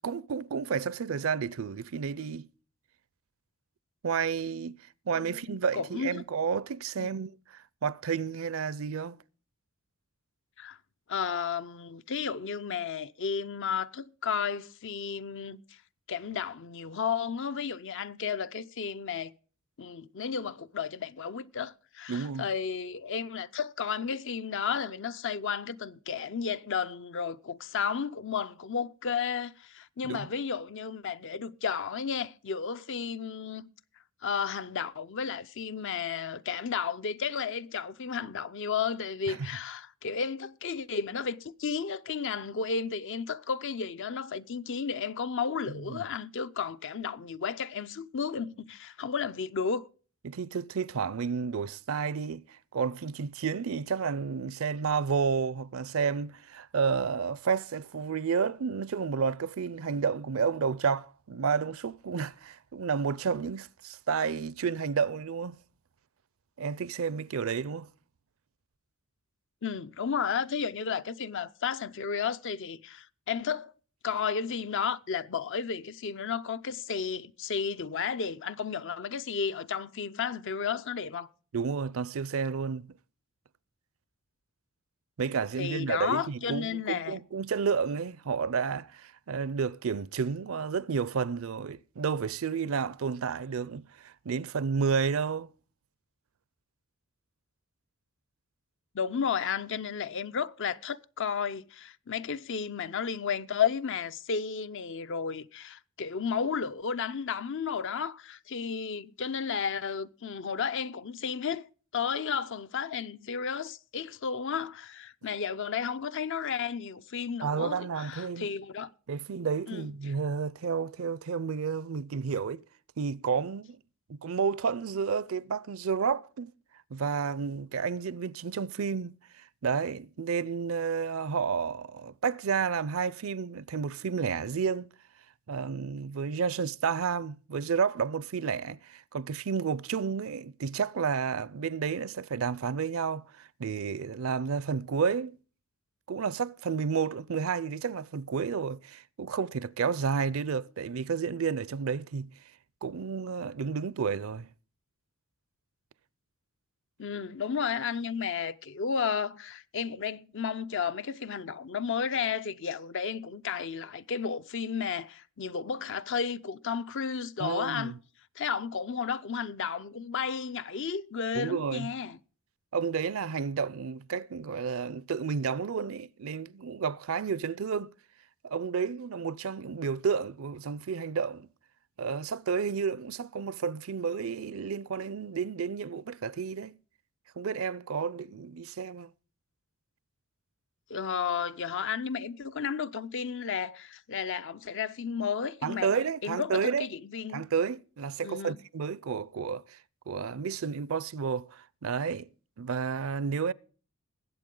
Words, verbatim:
cũng cũng cũng phải sắp xếp thời gian để thử cái phim đấy đi. Ngoài ngoài mấy phim vậy thì Cũng em có thích xem hoạt hình hay là gì không? Ờ, thí dụ như mà em ờ, thích coi phim cảm động nhiều hơn á, ví dụ như anh kêu là cái phim mà ừ, nếu như mà cuộc đời cho bạn quả quýt đó, Đúng rồi. thì em là thích coi mấy cái phim đó, tại vì nó xoay quanh cái tình cảm gia đình rồi cuộc sống của mình cũng ok. Nhưng mà Đúng. ví dụ như mà để được chọn ấy nha, giữa phim ờ, hành động với lại phim mà cảm động, thì chắc là em chọn phim hành động nhiều hơn, tại vì kiểu em thích cái gì mà nó phải chiến chiến á. Cái ngành của em thì em thích có cái gì đó nó phải chiến chiến để em có máu Ừ. lửa á anh, chứ còn cảm động nhiều quá chắc em sức mướt, em không có làm việc được. Thế thì thi, thi thoảng mình đổi style đi. Còn phim chiến chiến thì chắc là xem Marvel hoặc là xem ờ, Fast and Furious. Nói chung là một loạt các phim hành động của mấy ông đầu trọc. Ma Đông Súc cũng là, cũng là một trong những style chuyên hành động đấy đúng không? Em thích xem mấy kiểu đấy đúng không? Ừ, đúng rồi á. Thí dụ như là cái phim mà Fast and Furious thì, thì em thích coi cái phim đó là bởi vì cái phim đó nó có cái xe xe thì quá đẹp. Anh công nhận là mấy cái xe ở trong phim Fast and Furious nó đẹp không? Đúng rồi, toàn siêu xe luôn. Mấy cả diễn Thì viên ở đấy đó thì cho cũng nên cũng là cũng cũng chất lượng ấy, họ đã ờ, được kiểm chứng qua rất nhiều phần rồi, đâu phải series nào cũng tồn tại được đến phần mười đâu. đúng rồi anh, cho nên là em rất là thích coi mấy cái phim mà nó liên quan tới mà xe nè, rồi kiểu máu lửa đánh đấm rồi đó. Thì cho nên là ừ, hồi đó em cũng xem hết tới ờ, phần Fast and Furious X luôn á, mà dạo gần đây không có thấy nó ra nhiều phim À, nó nữa. thì, đang làm thêm thì hồi đó cái phim đấy ừ, thì ờ, theo theo theo mình ờ, mình tìm hiểu ấy thì có có mâu thuẫn giữa cái bác The Rock và cái anh diễn viên chính trong phim đấy, nên ờ, họ tách ra làm hai phim thành một phim lẻ riêng. Ờ, với Jason Statham với The Rock đóng một phim lẻ, còn cái phim gộp chung ấy thì chắc là bên đấy nó sẽ phải đàm phán với nhau để làm ra phần cuối, cũng là sắp phần mười một mười hai thì đấy chắc là phần cuối rồi, cũng không thể là kéo dài đến được tại vì các diễn viên ở trong đấy thì cũng ờ, đứng đứng tuổi rồi. ừ, đúng rồi á anh, nhưng mà kiểu ờ, em cũng đang mong chờ mấy cái phim hành động nó mới ra. Thì dạo gần đây em cũng cày lại cái bộ phim mà Nhiệm vụ bất khả thi của Tom Cruise đồ á anh, Ừ, thấy ổng cũng hồi đó cũng hành động, cũng bay nhảy ghê đúng lắm rồi, nha. ông đấy là hành động cách gọi là tự mình đóng luôn ấy nên cũng gặp khá nhiều chấn thương. Ông đấy cũng là một trong những biểu tượng của dòng phim hành động. Ờ, sắp tới hình như là cũng sắp có một phần phim mới liên quan đến đến đến nhiệm vụ bất khả thi đấy, không biết em có định đi xem không? Ờ, giờ họ anh, nhưng mà em chưa có nắm được thông tin là là là ổng sẽ ra phim mới, nhưng Tháng mà tới đấy, em tháng rất là tới thích đấy, cái diễn viên. tháng tới là sẽ có phần Ừ. phim mới của của của Mission Impossible đấy. Và nếu em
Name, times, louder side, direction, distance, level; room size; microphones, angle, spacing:
voice 1, 0.0-2.5 4.0-4.8 5.1-7.3 7.8-9.2 22.1-22.5 30.0-30.3 39.3-39.4 45.7-46.0 50.2-65.6 66.6-67.9 81.5-82.9 85.2-95.5 117.4-118.5 119.1-122.6 123.0-123.8 124.1-126.5 126.9-134.9 135.5-145.4 146.1-152.3 152.8-154.5 167.4-168.0 171.3-171.9 172.7-177.9 178.4-181.5 182.0-186.7 187.4-189.1 195.6-196.9 197.3-199.8 200.1-202.3 202.6-203.5, right 6 dB, 70° right, 0.5 m, -31 dB
voice 2, 5.1-6.2 7.0-7.1 10.6-10.8 11.1-15.6 16.1-19.3 19.8-33.6 34.2-49.8 69.6-73.7 74.0-81.3 85.6-87.2 98.9-111.7 111.9-118.9 119.7-119.9 157.0-167.9 168.4-172.2 190.9-195.9 196.2-197.4 198.2-198.6, left 6 dB, 60° left, 0.6 m, -33 dB
20.5 x 8.2 x 3.8 m
head